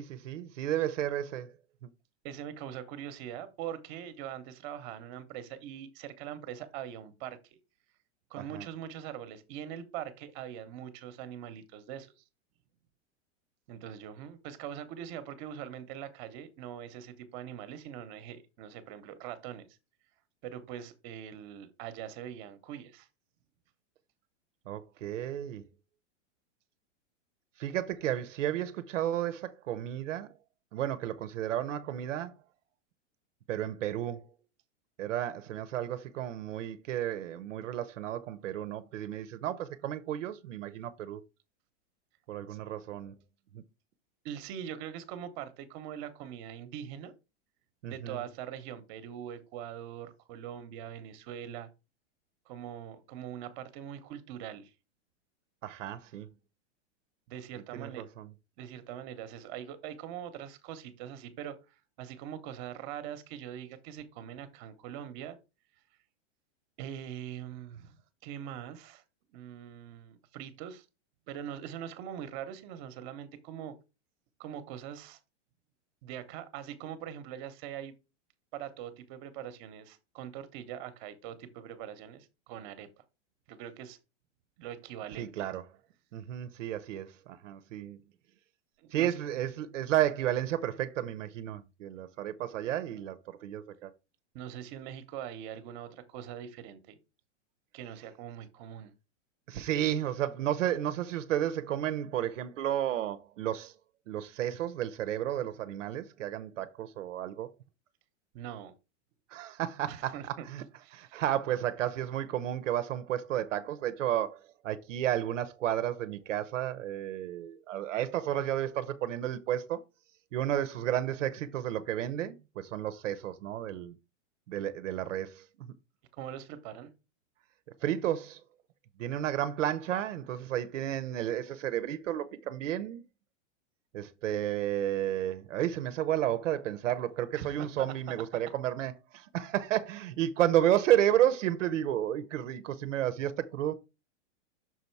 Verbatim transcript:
Sí, sí, sí debe ser ese. Ese me causa curiosidad porque yo antes trabajaba en una empresa y cerca de la empresa había un parque con Ajá. muchos, muchos árboles y en el parque había muchos animalitos de esos. Entonces yo, "Mm, pues causa curiosidad porque usualmente en la calle no ves ese tipo de animales, sino, no, eje- no sé, por ejemplo, ratones. Pero pues el, allá se veían cuyes. Ok. Fíjate que hab- sí había escuchado de esa comida, bueno, que lo consideraban una comida, pero en Perú. Era, se me hace algo así como muy que muy relacionado con Perú, ¿no? Pues si me dices, no, pues que comen cuyos, me imagino a Perú, por alguna razón. El- Sí, yo creo que es como parte como de la comida indígena de toda Ujú. esta región, Perú, Ecuador, Colombia, Venezuela, como, como una parte muy cultural. Ajá, sí, De sí cierta tienes manera, razón. de cierta manera es eso. Hay, go- hay como otras cositas así, pero así como cosas raras que yo diga que se comen acá en Colombia. Em, ¿qué más? Mm, fritos, pero no, eso no es como muy raro, sino son solamente como, como cosas de acá, así como por ejemplo allá se hay para todo tipo de preparaciones con tortilla, acá hay todo tipo de preparaciones con arepa. Yo creo que es lo Sí, equivalente. claro. Ujú, sí, así es. Ajá, sí. Sí, No es, sé, es, es la equivalencia perfecta, me imagino, de las arepas allá y las tortillas acá. no sé si en México hay alguna otra cosa diferente que no sea como muy común. Sí, o sea, no sé, no sé si ustedes se comen, por ejemplo, los, los sesos del cerebro de los animales, que hagan tacos o algo. No. Ah, pues acá sí es muy común que vas a un puesto de tacos. De hecho, aquí a algunas cuadras de mi casa, eh, a, a estas horas ya debe estarse poniendo el puesto. Y uno de sus grandes éxitos de lo que vende, pues son los sesos, ¿no? Del, de, de la res. ¿Y cómo los preparan? Fritos. Tiene una gran plancha, entonces ahí tienen el- ese cerebrito, lo pican bien. Este, ay, se me hace agua la boca de pensarlo. Creo que soy un zombie, me gustaría comerme. Y cuando veo cerebros, siempre digo, ay, qué rico, sí me hacía hasta crudo.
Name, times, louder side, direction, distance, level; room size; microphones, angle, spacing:
voice 1, 0.0-1.5 1.8-1.9 8.5-8.7 24.7-25.6 27.6-30.3 30.7-32.3 33.5-34.2 35.0-41.2 42.3-43.2 43.5-43.6 47.8-48.2 55.6-56.3 57.7-58.3 85.2-85.6 86.1-88.0 88.9-93.9 99.5-103.7 104.1-107.5 109.3-110.2 110.5-110.6 110.9-119.8 120.3-123.9 124.5-125.7 127.8-128.4 129.0-133.0 133.9-143.7, right 11 dB, 85° right, 0.8 m, -32 dB
voice 2, 2.2-7.4 8.3-12.1 13.7-19.7 20.4-23.1 27.7-27.8 42.5-42.6 44.2-47.1 47.9-51.7 52.5-54.7 57.3-58.0 58.6-65.4 66.8-68.0 68.2-69.0 69.3-70.8 71.3-73.7 74.4-75.2 76.0-77.9 78.5-82.9 83.5-84.0 84.6-85.5 88.8-89.2 94.3-97.0 97.7-98.9 108.3-108.7 109.9-110.4 110.8-111.2 126.1-126.9 137.3-138.2, right 10 dB, 40° right, 1.0 m, -42 dB
6.2 x 4.1 x 4.5 m
supercardioid pair, 150°, 37 cm